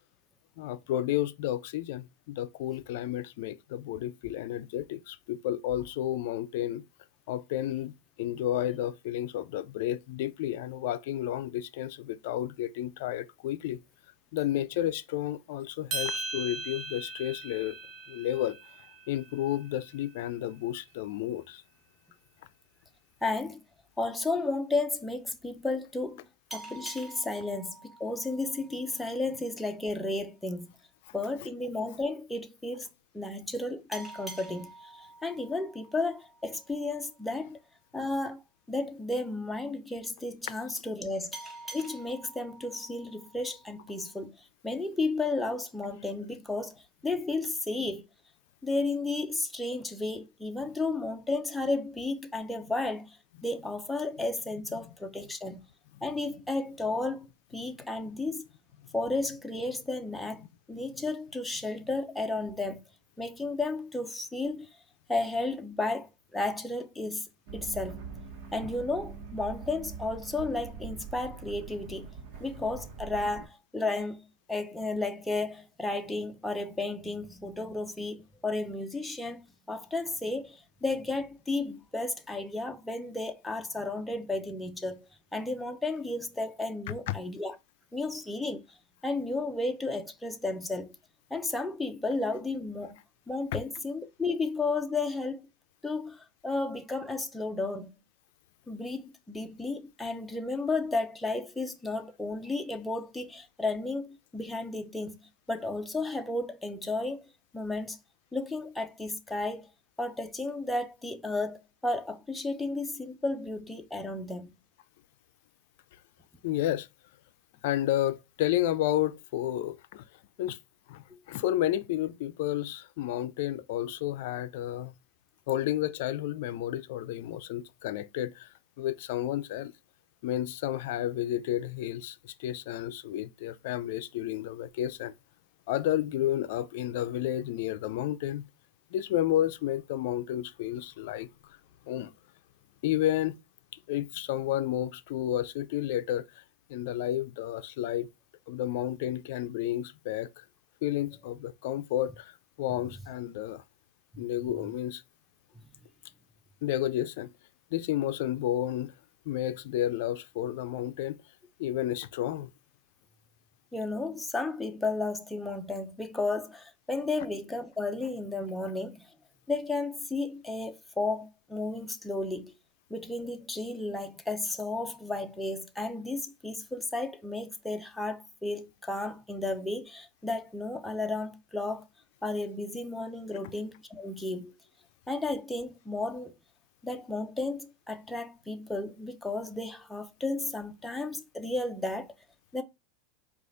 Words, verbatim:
uh, produce the oxygen. The cool climates make the body feel energetic. People also mountain often enjoy the feelings of the breath deeply and walking long distance without getting tired quickly. The nature strong also helps to reduce the stress le- level, improve the sleep and the boost the moods. And also mountains makes people to appreciate silence because in the city silence is like a rare thing. But in the mountain it feels natural and comforting. And even people experience that uh, that their mind gets the chance to rest, which makes them to feel refreshed and peaceful. Many people love mountain because they feel safe there in the strange way, even though mountains are a big and a wild, they offer a sense of protection. And if a tall peak and this forest creates the nat- nature to shelter around them, making them to feel uh, held by natural is itself. And you know, mountains also like inspire creativity because ra- ra- eh, eh, like a writing or a painting, photography or a musician often say they get the best idea when they are surrounded by the nature, and the mountain gives them a new idea, new feeling, and new way to express themselves. And some people love the mo- mountains simply because they help to uh, become a slow down, breathe deeply, and remember that life is not only about the running behind the things but also about enjoying moments, looking at the sky or touching that the earth or appreciating the simple beauty around them. Yes, and uh, telling about for means for many people, people's mountain also had uh, holding the childhood memories or the emotions connected with someone else. Means some have visited hills stations with their families during the vacation. Others grew up in the village near the mountain. These memories make the mountains feels like home. Even if someone moves to a city later in the life, the sight of the mountain can bring back feelings of the comfort, warmth, and the nego- means negotiation. This emotion bond makes their love for the mountain even strong. You know, some people love the mountains because when they wake up early in the morning, they can see a fog moving slowly between the tree like a soft white waves, and this peaceful sight makes their heart feel calm in the way that no alarm clock or a busy morning routine can give. And I think more that mountains attract people because they often sometimes real that the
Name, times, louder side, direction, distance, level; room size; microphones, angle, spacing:
voice 1, 0.6-6.8 7.3-7.9 8.2-13.8 14.3-17.8 18.1-18.6 19.1-21.6 87.1-87.2 116.4-116.9 117.6-120.1 120.4-120.6 120.9-124.9 125.5-129.7 130.2-135.1 135.7-138.5 138.9-141.3 141.9-142.1 142.8-143.4 143.9-146.4 146.7-148.1 148.5-150.4 150.8-153.6 154.2-155.0 156.6-157.3 157.7-158.9 159.3-161.2 161.6-162.5, left 12 dB, 70° left, 0.4 m, -31 dB
sound 1, 15.9-20.3, right 2 dB, 45° right, 1.3 m, -39 dB
voice 2, 23.2-23.6 24.0-26.3 26.5-30.8 31.1-32.9 33.1-37.6 37.9-38.4 38.7-41.4 41.7-44.3 44.6-48.1 48.6-53.2 53.4-55.6 56.0-57.3 57.5-58.5 58.9-60.4 60.7-62.8 63.2-64.7 65.1-67.3 67.5-68.0 68.5-72.1 72.4-74.2 74.5-87.6 87.9-88.8 89.0-91.0 91.3-93.0 93.3-95.5 95.8-97.9 98.7-105.2 105.5-107.2 107.5-108.0 108.3-109.7 110.0-114.6 154.1-154.2 155.6-155.8 163.7-169.1 169.5-172.5 172.9-181.8 182.2-184.5 185.1-186.3 186.8-192.1 192.5-192.6, left 2 dB, 5° left, 0.7 m, -33 dB
sound 2, 26.5-29.7 33.9-37.1 41.3-44.3, right 1 dB, 10° right, 1.5 m, -47 dB
sound 3, 67.5-73.5, right 5 dB, 60° right, 1.1 m, -43 dB
4.7 x 2.4 x 4.0 m
supercardioid pair, 120°, 0 cm